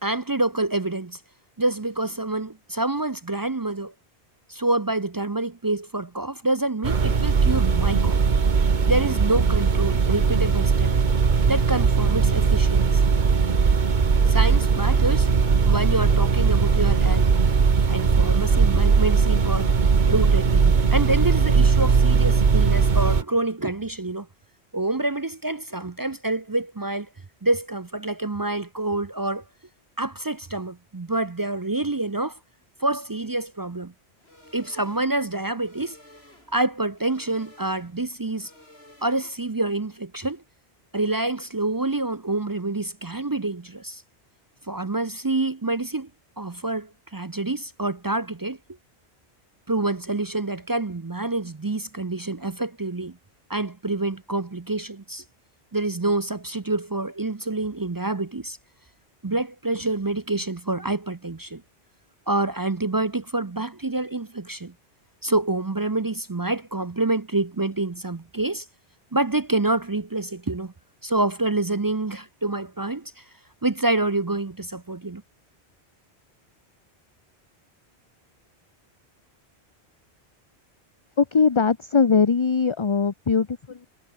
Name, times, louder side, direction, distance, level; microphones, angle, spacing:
voice 1, 0.0-1.2 1.6-3.9 4.5-8.2 8.9-11.0 11.5-13.0 14.3-15.3 15.6-17.3 17.9-19.7 20.1-24.3 24.7-27.1 27.4-29.4 30.0-32.4 32.8-33.9 34.5-36.0 36.5-38.5 39.0-40.4 40.9-44.0 44.7-46.1 46.4-48.6 49.7-53.2 53.5-55.2 55.7-58.6 59.2-61.6 62.3-64.7 65.2-68.7 69.1-70.7 71.0-73.2 73.6-75.2, right 2 dB, 25° right, 0.5 m, -27 dB
sound 1, 6.8-23.2, right 5 dB, 45° right, 1.3 m, -19 dB
sound 2, 34.2-39.6, left 1 dB, 70° left, 8.1 m, -53 dB
voice 2, 81.2-83.9, left 5 dB, 30° left, 0.7 m, -21 dB
omnidirectional pair, 1.1 m